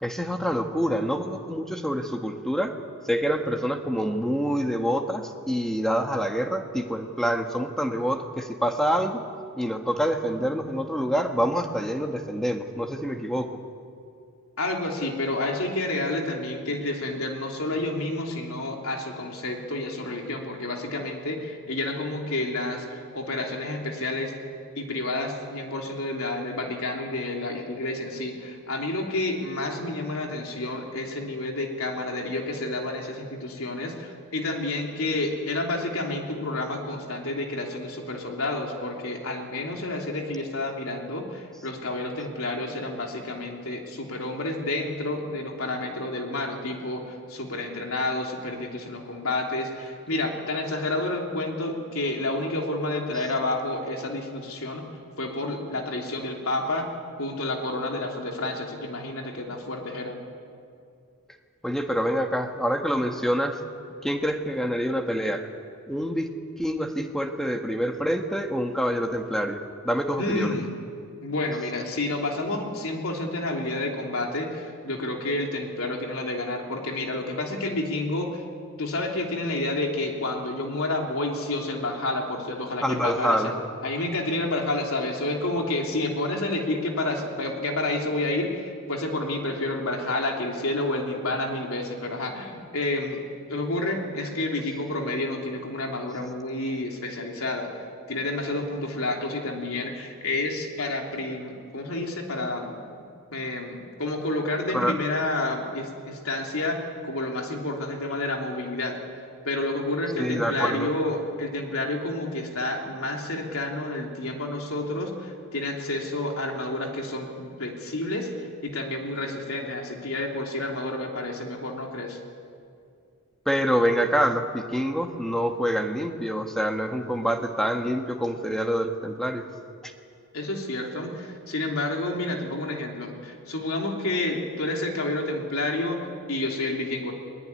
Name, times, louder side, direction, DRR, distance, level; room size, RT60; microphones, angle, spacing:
voice 1, 0.0-2.7 3.0-9.2 9.6-13.5 61.6-63.6 64.0-65.4 65.9-66.3 66.6-70.5 82.8-83.5 104.7-104.9 110.2-110.9 123.4-129.4 129.8-129.9, equal, ahead, 4 dB, 1.6 m, -26 dB
voice 2, 14.6-24.3 24.8-54.9 55.2-56.9 57.2-60.3 70.2-70.8 71.2-78.4 78.8-83.5 83.8-93.2 93.5-97.7 98.1-102.7 103.3-109.0 109.4-122.2 130.3-137.1, left 2 dB, 80° left, 1 dB, 3.3 m, -29 dB
22.0 x 20.5 x 9.8 m, 2.3 s
head